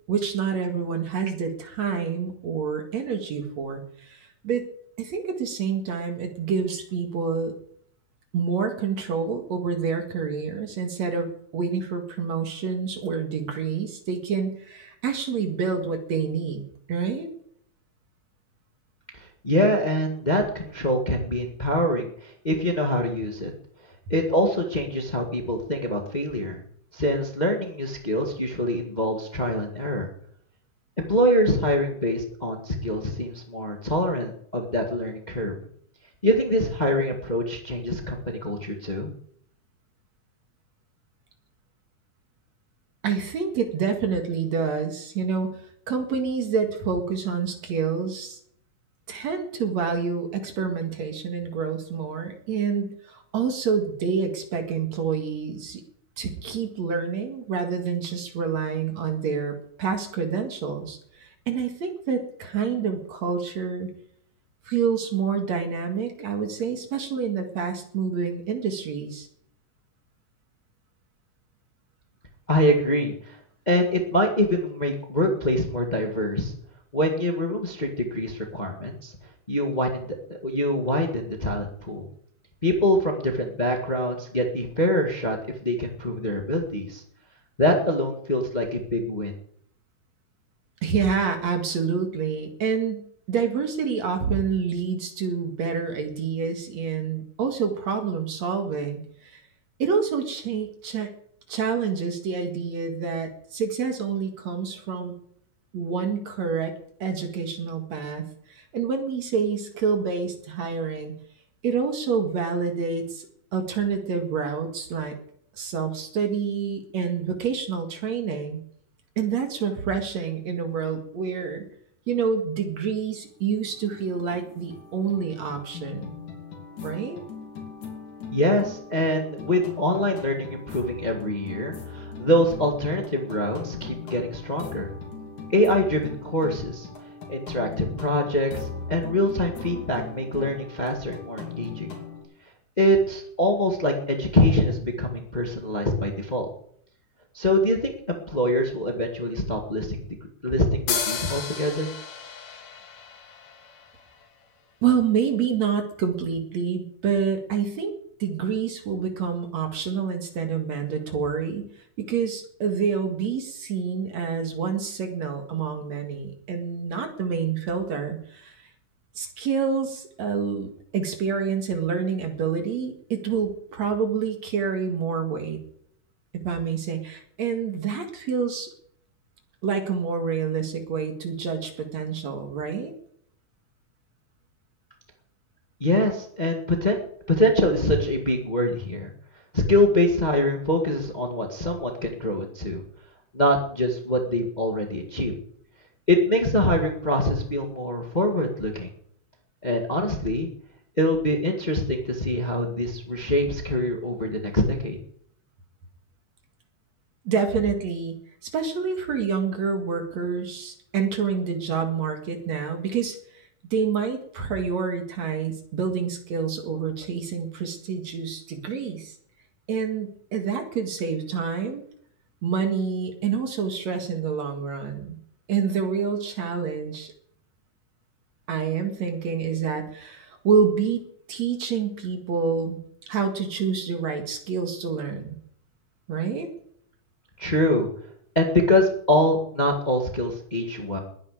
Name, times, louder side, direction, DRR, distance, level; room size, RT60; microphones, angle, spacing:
voice 1, 0.1-4.6 5.0-7.5 8.3-17.3 43.0-45.6 45.9-48.4 49.1-55.8 56.2-63.9 64.7-69.3 90.8-99.4 99.8-101.2 101.5-105.1 105.7-106.7 107.0-108.2 108.5-111.1 111.6-113.3 113.5-115.1 115.6-118.6 119.2-121.7 122.1-126.2 126.8-127.2 154.8-157.9 158.2-161.7 162.0-168.5 169.2-175.6 176.4-178.7 179.6-182.9 207.2-208.1 208.4-213.2 213.7-219.1 219.7-221.8 222.4-225.2 225.5-227.1 228.5-231.0 231.3-232.8 233.1-235.4 236.1-236.5, right 6 dB, 60° right, 5 dB, 3.1 m, -27 dB
voice 2, 19.4-23.5 24.1-26.6 26.9-30.1 31.0-35.5 36.2-39.1 72.5-73.4 73.7-76.5 76.9-79.1 79.5-82.1 82.6-85.4 85.6-87.0 87.6-89.3 128.3-134.9 135.5-136.9 137.3-141.9 142.8-146.5 147.3-150.0 150.4-151.9 185.8-187.0 187.3-189.1 189.5-192.8 193.3-195.3 196.1-198.9 199.6-200.5 201.0-205.0 237.4-237.9 238.3-241.0, left 1 dB, 20° left, 2 dB, 1.5 m, -24 dB
sound 1, 123.3-123.4 123.7-142.2, left 5 dB, 70° left, 4.3 m, -39 dB
sound 2, 150.9-154.4, left 7 dB, 85° left, 3.4 m, -33 dB
20.5 x 9.8 x 5.1 m, 0.65 s
omnidirectional pair, 3.6 m